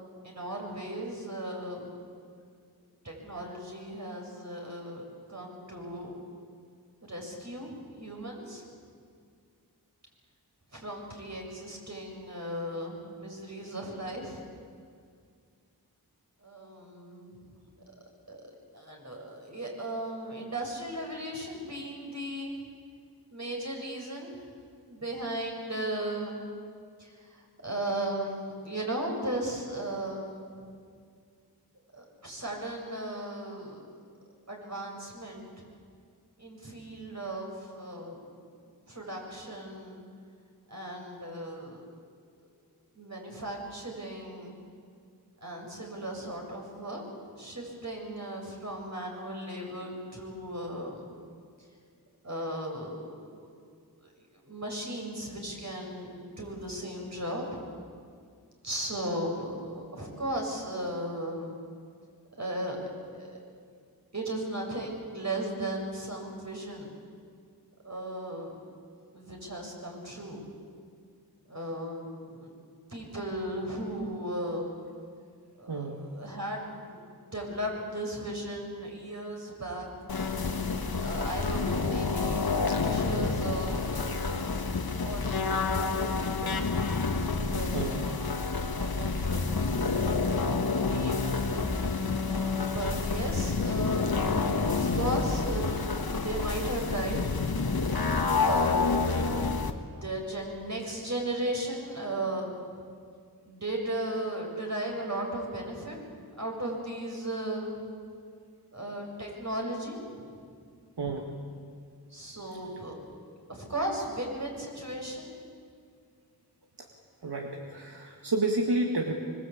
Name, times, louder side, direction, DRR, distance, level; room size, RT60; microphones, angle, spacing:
voice 1, 0.2-1.9 3.0-5.0 5.3-6.2 7.0-8.6 10.7-14.4 16.4-17.3 18.3-22.6 23.3-24.4 24.9-26.5 27.0-30.6 31.9-33.8 34.5-35.6 36.4-38.2 38.9-40.0 40.7-41.8 42.9-44.6 45.4-47.0 47.4-51.1 52.2-53.5 54.3-57.6 58.6-61.6 62.4-63.4 64.1-66.9 67.8-68.5 69.1-70.4 71.5-72.5 72.9-74.7 75.6-79.9 81.0-84.2 85.0-85.3 85.7-86.6 87.2-87.9 88.7-89.5 90.7-91.7 92.5-95.8 96.1-97.2 98.3-102.6 103.4-106.0 106.4-107.7 108.7-110.5 112.1-112.9 113.5-115.3, right 1 dB, 45° right, 0 dB, 7.2 m, -36 dB
voice 2, 75.7-76.0 87.7-88.1 111.0-111.3 117.2-119.1, right 2 dB, 80° right, 1 dB, 2.1 m, -30 dB
sound 1, 80.1-99.7, left 4 dB, 65° left, 1.7 m, -29 dB
25.0 x 23.5 x 8.6 m, 2.2 s
wide cardioid pair, 50°, 39 cm